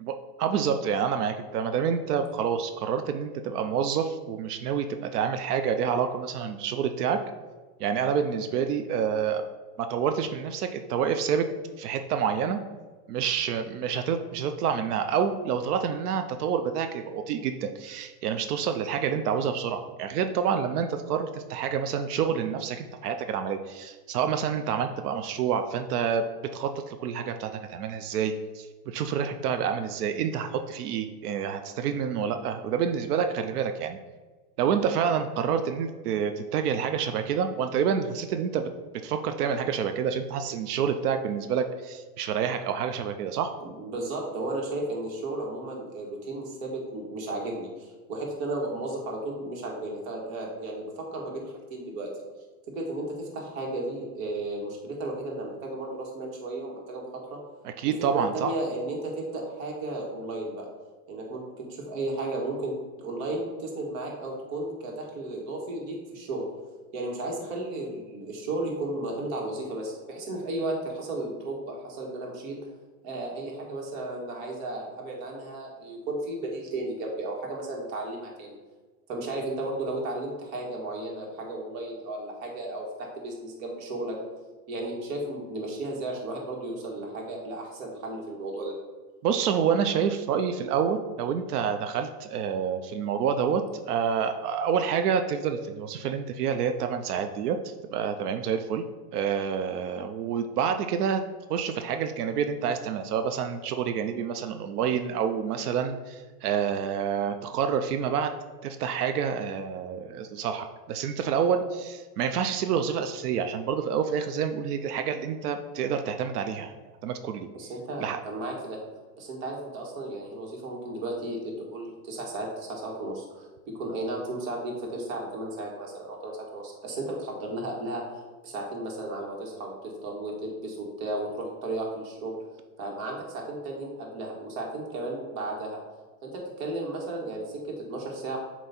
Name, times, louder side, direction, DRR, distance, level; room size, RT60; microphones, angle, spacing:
voice 1, 0.0-7.2 7.8-9.4 9.8-11.5 11.8-12.6 13.1-26.3 26.5-34.0 34.6-38.7 39.0-43.6 57.6-58.5 89.2-97.6 97.9-98.8 99.1-101.2 101.5-108.3 108.6-116.7 117.0-117.5 118.0-118.2, right 7 dB, 75° right, 7 dB, 0.7 m, -28 dB
voice 2, 43.6-51.4 51.7-52.1 52.8-57.0 58.1-60.7 61.1-66.5 66.9-72.6 73.0-78.6 79.1-84.2 84.7-88.7 117.5-118.8 119.2-132.4 132.8-135.8 136.2-138.4, right 2 dB, 60° right, -1 dB, 1.8 m, -34 dB
7.9 x 3.1 x 4.3 m, 1.3 s
supercardioid pair, 125°, 46 cm